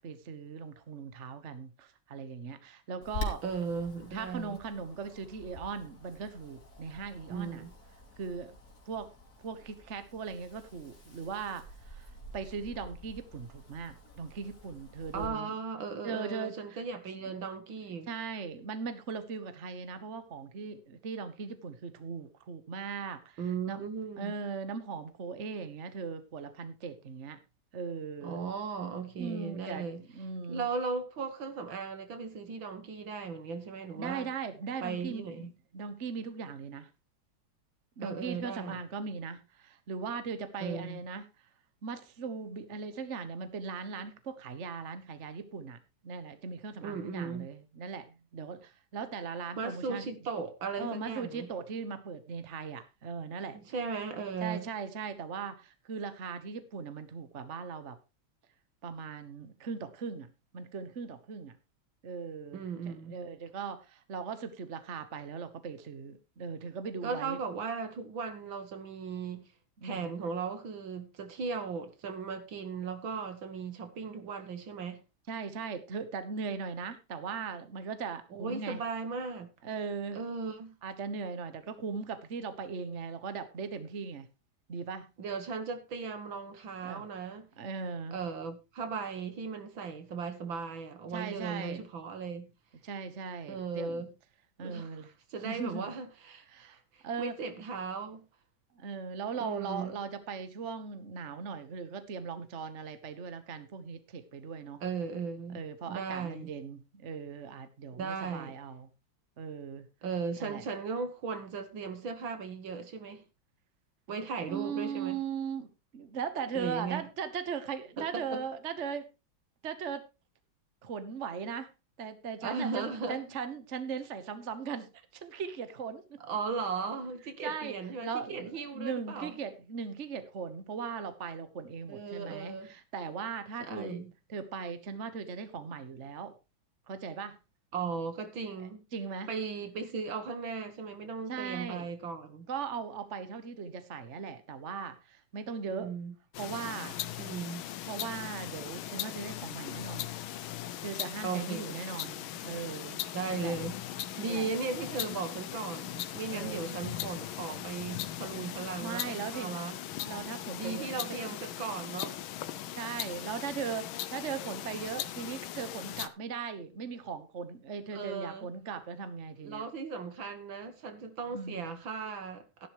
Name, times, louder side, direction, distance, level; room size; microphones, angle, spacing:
voice 1, 0.0-3.4 4.1-7.6 8.2-8.5 8.9-9.1 9.4-12.1 12.3-15.5 16.0-16.8 17.1-17.3 18.1-23.8 24.2-27.4 27.7-28.4 29.2-30.7 33.9-36.9 38.0-41.2 41.8-45.8 46.0-48.0 48.3-50.1 50.8-53.6 54.4-58.0 58.8-60.3 60.5-61.5 62.0-67.4 69.8-70.1 75.3-78.8 79.6-80.2 80.8-84.3 84.7-85.1 86.8-87.0 87.6-88.2 91.1-91.8 92.8-94.0 94.6-95.1 95.4-95.8 96.5-96.8 97.0-97.3 98.8-104.8 105.5-108.9 109.4-109.8 110.4-110.6 114.5-115.7 115.9-119.0 119.6-120.0 120.8-121.7 122.0-124.9 125.2-126.0 127.4-127.8 128.0-134.0 134.3-136.3 136.9-137.4 138.9-139.3 141.3-141.9 142.5-145.9 146.4-147.0 147.8-150.1 150.8-153.0 153.3-153.6 154.2-154.5 156.3-156.7 158.8-159.6 160.0-161.2 162.8-169.6 171.3-171.8, right 6 dB, 40° right, 1.4 m, -39 dB
Wind, 3.0-15.3, left 2 dB, 50° left, 3.4 m, -46 dB
voice 2, 3.4-4.6 7.3-7.7 15.1-18.1 23.4-24.3 28.2-30.0 30.5-34.3 34.8-35.5 38.0-38.8 40.6-41.0 46.8-47.5 49.6-51.5 53.5-54.7 62.5-63.2 67.0-69.5 69.8-75.0 78.3-79.5 80.1-80.7 85.2-87.5 88.1-92.5 93.5-94.1 94.6-94.9 95.3-96.7 96.9-98.3 99.4-100.0 104.8-106.5 107.9-108.6 110.0-113.2 114.1-115.2 116.5-117.1 118.0-118.4 122.4-123.2 126.2-129.4 131.9-132.7 133.6-134.1 137.7-138.8 139.3-142.5 145.7-146.1 147.2-147.7 151.2-151.8 153.1-153.8 154.2-159.8 160.5-162.2 167.9-168.5 169.4-172.7, right 5 dB, 75° right, 2.3 m, -37 dB
Ticking Clock, 146.3-166.1, left 12 dB, 85° left, 1.6 m, -39 dB
14.0 x 11.5 x 3.2 m
omnidirectional pair, 2.2 m